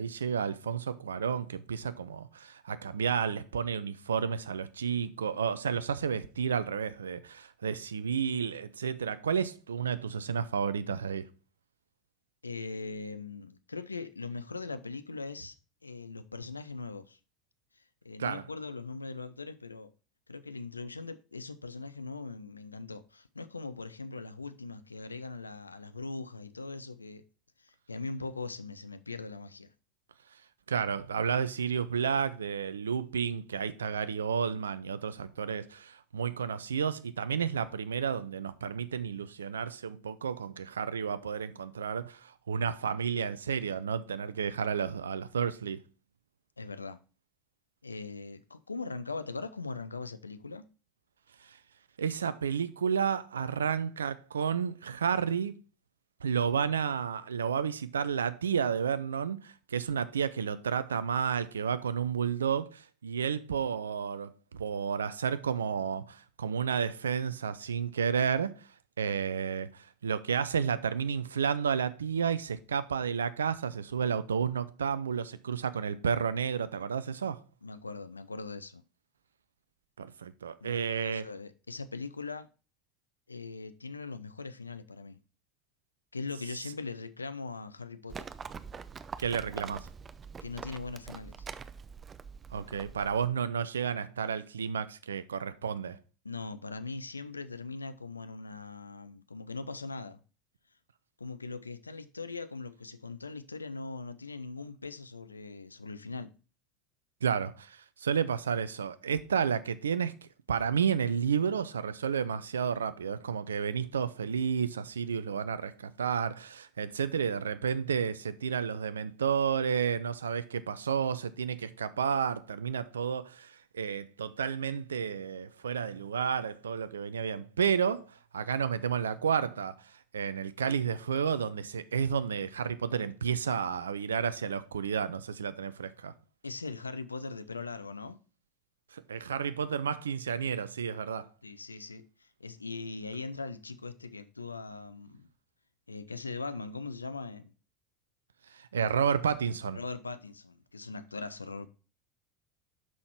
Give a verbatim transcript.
Ahí llega Alfonso Cuarón, que empieza como a cambiar, les pone uniformes a los chicos, o sea, los hace vestir al revés de, de civil, etcétera. ¿Cuál es una de tus escenas favoritas de ahí? Eh, Creo que lo mejor de la película es eh, los personajes nuevos. Eh, no me Claro. acuerdo los nombres de los actores, pero creo que la introducción de esos personajes nuevos me, me encantó. No es como, por ejemplo, las últimas que agregan a, la- a las brujas y todo eso que, que a mí un poco se me, se me pierde la magia. Claro, hablas de Sirius Black, de Lupin, que ahí está Gary Oldman y otros actores muy conocidos, y también es la primera donde nos permiten ilusionarse un poco con que Harry va a poder encontrar una familia en serio, no tener que dejar a los, a los Dursley. Es verdad. Eh, c- ¿cómo arrancaba? ¿Te acuerdas cómo arrancaba esa película? Esa película arranca con Harry, lo van a, lo va a visitar la tía de Vernon, que es una tía que lo trata mal, que va con un bulldog, y él por, por hacer como, como una defensa sin querer, eh, lo que hace es la termina inflando a la tía y se escapa de la casa, se sube al autobús noctámbulo, se cruza con el perro negro, ¿te acordás de eso? Me acuerdo, me acuerdo de eso. Perfecto. Me acuerdo de eso. Eh, de- Esa película eh, tiene uno de los mejores finales para mí. Que es lo que yo siempre le reclamo a Harry Potter, ¿Qué le reclamás? que no tiene buenos finales. Ok, para vos no, no llegan a estar al clímax que corresponde. No, para mí siempre termina como en una... como que no pasó nada. Como que lo que está en la historia, como lo que se contó en la historia no, no tiene ningún peso sobre, sobre el final. Claro, suele pasar eso. Esta, la que tienes, que- para mí en el libro se resuelve demasiado rápido. Es como que venís todo feliz, a Sirius lo van a rescatar, etcétera, y de repente se tiran los dementores, no sabés qué pasó, se tiene que escapar, termina todo eh, totalmente fuera de lugar, todo lo que venía bien. Pero acá nos metemos en la cuarta, en el Cáliz de Fuego, donde se, es donde Harry Potter empieza a virar hacia la oscuridad. No sé si la tenés fresca. Es el Harry Potter de pelo largo, ¿no? El Harry Potter más quinceañero, sí, es verdad. Sí, sí, sí. Es, y ahí entra el chico este que actúa, mm, eh, que hace de Batman, ¿cómo se llama? Eh, Eh, Robert Pattinson. Robert Pattinson, que es un actorazo. Ro-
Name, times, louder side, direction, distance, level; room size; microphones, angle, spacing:
voice 1, 0.0-11.2 18.2-18.5 30.7-45.8 51.4-51.6 52.0-55.5 56.2-68.7 69.0-77.4 80.0-81.3 89.2-89.9 92.5-96.0 107.2-110.1 110.5-136.1 138.9-141.3 148.5-149.8, right 7 dB, 75° right, 0.4 m, -31 dB
voice 2, 12.4-15.6 15.8-17.2 17.8-19.9 20.3-27.2 27.6-29.7 46.6-47.0 47.8-50.7 77.6-78.8 80.6-82.5 83.3-85.2 86.1-88.3 90.4-91.5 96.2-100.2 101.2-106.3 136.4-138.2 141.4-145.3 145.9-147.5 149.7-151.7, left 3 dB, 85° left, 0.4 m, -40 dB
Livestock farm animals working animals, 88.1-93.3, right 6 dB, 25° right, 0.5 m, -44 dB
6.2 x 5.8 x 4.4 m
figure-of-eight pair, 75°, 0 cm